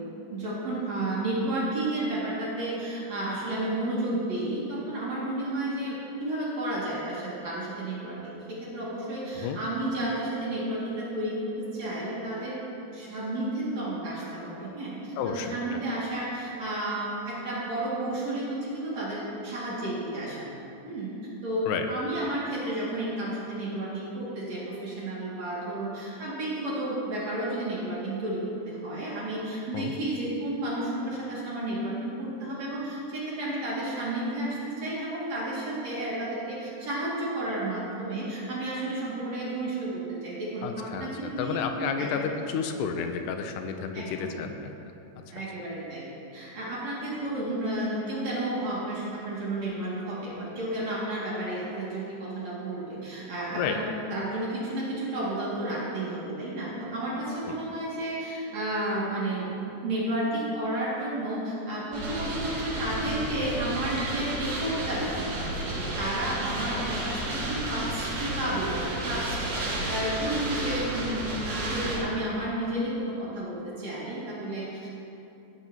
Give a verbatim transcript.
যখন আ নেটওয়ার্কিং এর ব্যাপারটাতে আ আসলে আমি মনোযোগ দেই, তখন আমার মনে হয় যে কিভাবে করা যায় তার সাথে কারো সাথে নেটওয়ার্কিং। সেক্ষেত্রে অবশ্যই হুম, আমি যাদের সাথে নেটওয়ার্কিং টা তৈরি করতে চাই, তাদের সান্নিধ্যে তো আমাকে আসতে হবে। হ্যাঁ? তাদের অবশ্যই। হ্যাঁ। সান্নিধ্যে আসার আ একটা বড় কৌশলই হচ্ছে কিন্তু তাদের সাহায্যে এগিয়ে আসা। হুম? তো রাইট। আমি আমার ক্ষেত্রে যখনই কারো সাথে নেটওয়ার্কিং করতে চাই প্রফেশনাল বা ধরুন আ ব্যক্তিগত ব্যাপারেও যদি নেটওয়ার্কিং তৈরি করতে হয়, আমি হুম, দেখি যে কোন মানুষগুলোর সাথে আসলে আমার নেটওয়ার্কিং করতে হবে এবং সেক্ষেত্রে আমি তাদের সান্নিধ্যে আসতে চাই এবং তাদের সাথে অ্যা তাদেরকে সাহায্য করার মাধ্যমে আমি আসলে সম্পর্কটাকে ঘনিষ্ঠ করতে চাই। দেখুন আচ্ছা, আপনার আচ্ছা। তার যদি মানে আপনি আগে হ্যাঁ। তাদেরকে চুজ করে নেন যে কাদের সান্নিধ্যে আপনি যেতে একদম, চান। হ্যাঁ, হ্যাঁ। আচ্ছা, আচ্ছা। একেবারে তাই। আ আপনাকে ধরুন আ কেউ কেন আপনার স আপনার জন্য নেটওয়ার্ক হবে বা কেউ কেন আপনার ব্যাপারে এত একজনকে কথাটা বলবে। আ আপনার রাইট। তার জন্য কিছু না কিছু একটা অবদান তো রাখতেই হবে, তাই না? তো আমার কাছে হুম, মনে হয় যে আ মানে নেটওয়ার্কিং করার জন্য আ প্রথমত হচ্ছে তাদেরকে আমার যে বিষয়টা যে তারা আমার কাছ থেকে কাজ কি পাবে, কাজ আ ধরুন যে উম যদি আমি আমার নিজেরই কোনো কথা বলতে চাই তাহলে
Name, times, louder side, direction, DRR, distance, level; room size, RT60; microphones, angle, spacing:
voice 1, 0.3-12.6 12.9-20.5 20.8-21.1 21.4-41.6 42.0-42.1 43.9-44.3 45.3-46.1 46.3-59.5 59.8-74.9, right 1 dB, 45° right, -8 dB, 3.2 m, -32 dB
voice 2, 15.2-15.8 21.7-21.9 29.7-29.9 40.6-41.1 41.4-44.7 45.2-45.3 53.5-53.8 57.4-57.6 66.7-66.8, left 6 dB, 85° left, 5 dB, 2.8 m, -31 dB
sound 1, 61.9-72.0, right 1 dB, 75° right, 4.9 m, -32 dB
15.0 x 13.0 x 3.0 m, 2.8 s
omnidirectional pair, 4.9 m